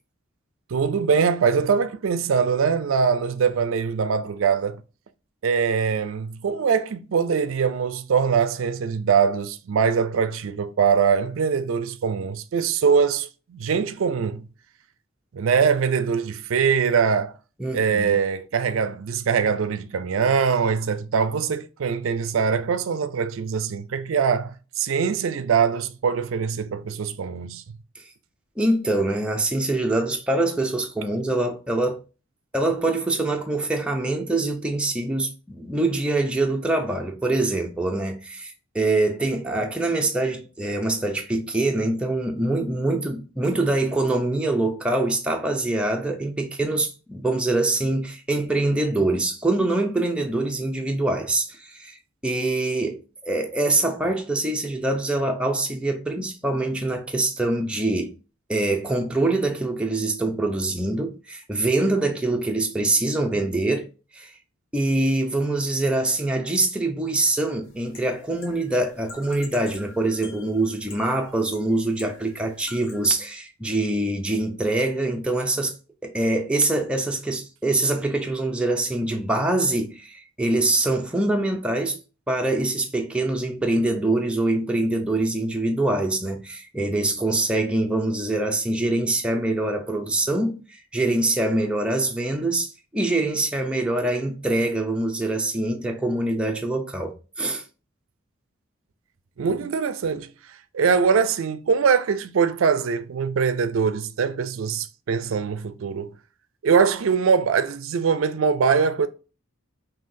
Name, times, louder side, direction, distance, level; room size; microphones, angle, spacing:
voice 1, 0.7-4.8 5.4-14.4 15.3-17.3 17.7-27.6 99.4-100.3 100.7-106.1 106.6-109.1, right 6 dB, 80° right, 0.4 m, -22 dB
voice 2, 17.6-18.1 28.6-32.0 32.5-52.0 52.2-58.1 58.5-63.9 64.1-64.3 64.7-75.7 76.0-82.0 82.3-97.6, right 2 dB, 5° right, 0.5 m, -24 dB
sound 1, 67.6-73.1, left 2 dB, 70° left, 0.9 m, -45 dB
5.5 x 2.8 x 2.6 m
head